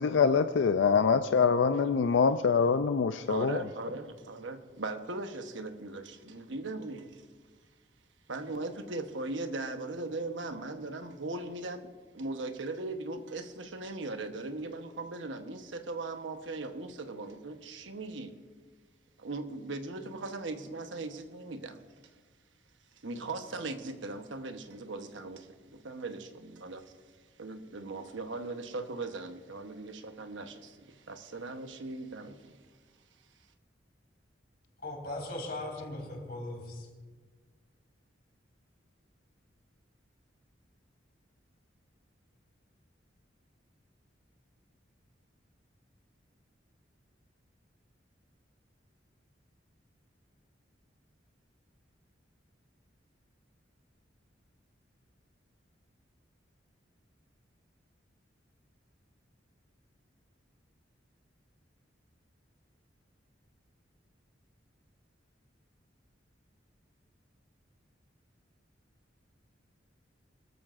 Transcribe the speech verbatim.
غلطه. احمد شهروند، نیما هم شهروند، مشتبه آره بود. آره آره برای تو داشت اسکلت می‌ذاشت دیدم دیگه. من اومد تو دفاعی درباره داده به من من دارم هول میدم مذاکره بره بیرون اسمشو نمیاره داره میگه من میخوام بدونم این سه تا با هم مافیا یا اون سه تا با هم. چی میگی؟ اون به جون تو میخواستم اگزیت مثلا اگزیت نمیدم میخواستم اگزیت بدم گفتم ولش کن بازی تموم شد گفتم ولش کن حالا به مافیا حال بده شاتو بزنن که حالا دیگه شات هم نشست دست نمیشی دم خب بچه‌ها شرفتون بخیر خداحافظ.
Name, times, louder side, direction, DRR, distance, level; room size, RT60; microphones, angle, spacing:
voice 1, 0.0-3.6, left 5 dB, 75° left, 9 dB, 0.4 m, -25 dB
voice 2, 3.3-7.3 8.3-18.4 19.2-21.8 23.0-26.9 27.4-32.6, right 2 dB, 85° right, 7 dB, 1.0 m, -39 dB
voice 3, 34.8-36.9, left 2 dB, 55° left, 1 dB, 3.2 m, -38 dB
22.5 x 13.0 x 2.5 m, 1.5 s
head